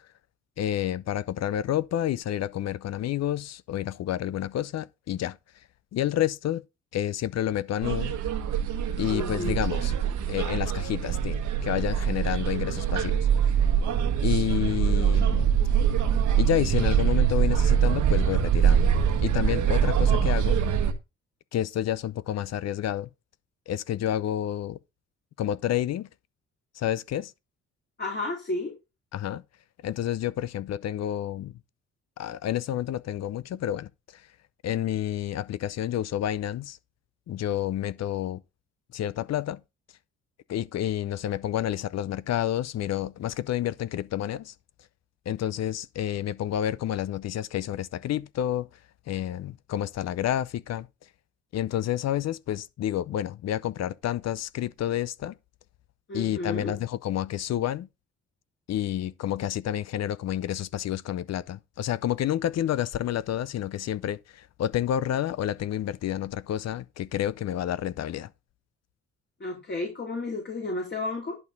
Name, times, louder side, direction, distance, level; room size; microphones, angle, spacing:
voice 1, 0.6-5.4 5.9-6.6 6.9-8.2 9.0-10.0 10.3-13.3 14.2-15.5 16.4-18.9 19.2-20.6 21.5-23.1 23.7-24.8 25.4-26.1 26.8-27.3 29.1-29.4 29.8-31.6 32.2-33.9 34.6-36.8 37.3-38.4 38.9-39.6 40.5-44.5 45.3-48.7 49.1-50.9 51.5-55.3 56.1-57.9 58.7-68.3, left 11 dB, 60° left, 0.6 m, -29 dB
sound 1, 7.8-20.9, right 8 dB, 75° right, 1.4 m, -24 dB
voice 2, 9.1-9.5 28.0-28.7 56.1-56.7 69.4-71.4, left 2 dB, 35° left, 3.0 m, -32 dB
11.0 x 4.4 x 5.3 m
cardioid pair, 90°, 30 cm